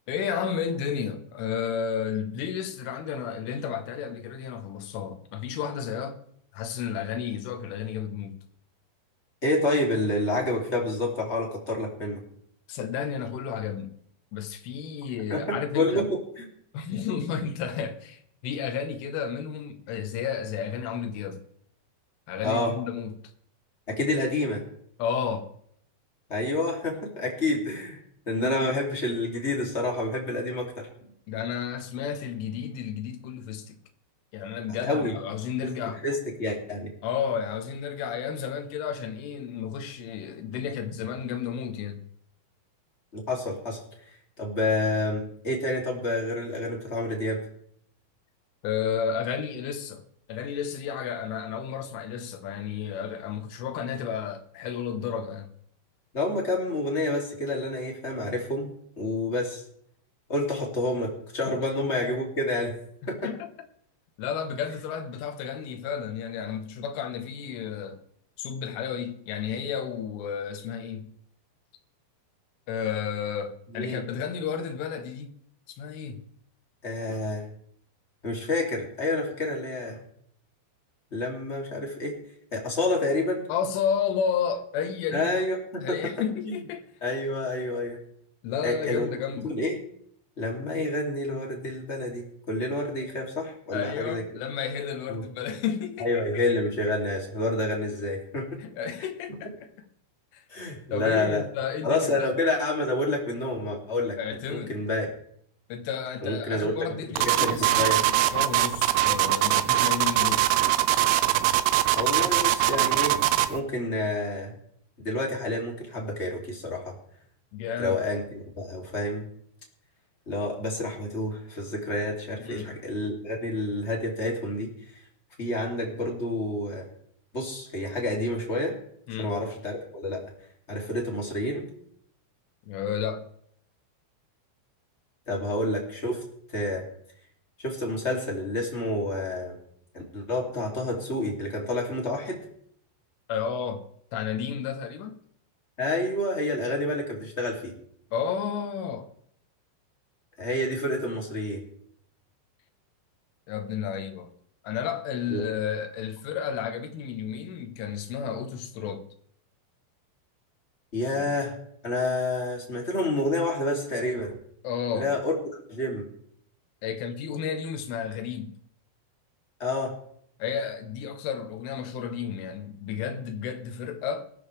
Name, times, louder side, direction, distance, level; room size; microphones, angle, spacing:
voice 1, 0.1-6.2 6.5-8.4 12.7-13.9 14.3-16.1 16.7-21.4 22.3-23.1 25.0-25.5 31.3-33.8 34.3-36.0 37.0-42.0 48.6-50.0 50.3-55.5 61.4-61.5 63.2-63.5 64.2-68.0 68.4-71.1 72.7-75.4 75.7-76.2 83.5-85.3 85.8-86.8 88.4-89.5 93.7-96.2 98.6-99.7 100.3-100.5 100.9-102.2 104.2-104.8 105.7-110.5 117.5-118.0 122.4-122.7 129.1-129.4 132.7-133.3 143.3-145.2 148.1-149.1 153.5-154.3 154.6-159.1 161.2-161.3 164.6-165.1 166.8-168.6 170.4-174.2, left 7 dB, 80° left, 3.7 m, -32 dB
voice 2, 9.4-12.2 15.3-16.5 22.4-22.7 23.9-24.6 26.3-28.0 28.3-30.9 34.8-35.1 35.6-35.7 36.0-36.9 43.1-43.8 44.4-47.5 56.1-58.7 59.0-59.6 60.3-62.8 63.1-63.3 73.7-74.0 76.8-77.5 78.2-80.0 81.1-82.2 82.5-83.5 85.1-86.0 86.5-86.6 87.0-88.0 88.6-89.1 89.4-89.8 90.4-94.2 95.1-95.2 96.0-98.6 100.5-101.4 101.8-104.2 104.5-105.1 106.2-108.0 111.9-113.2 113.5-114.5 115.0-117.0 117.8-119.3 120.3-124.7 125.4-126.9 127.3-128.8 129.2-130.3 130.7-131.7 135.3-136.2 136.5-136.8 137.6-139.6 140.1-142.4 145.8-147.7 150.4-151.6 155.3-155.5 160.9-161.5 161.8-164.4 164.9-165.3 165.7-166.1 169.6-169.9, left 2 dB, 20° left, 1.9 m, -28 dB
sound 1, 107.2-113.6, right 15 dB, 85° right, 3.2 m, -22 dB
19.5 x 13.0 x 3.4 m
omnidirectional pair, 5.6 m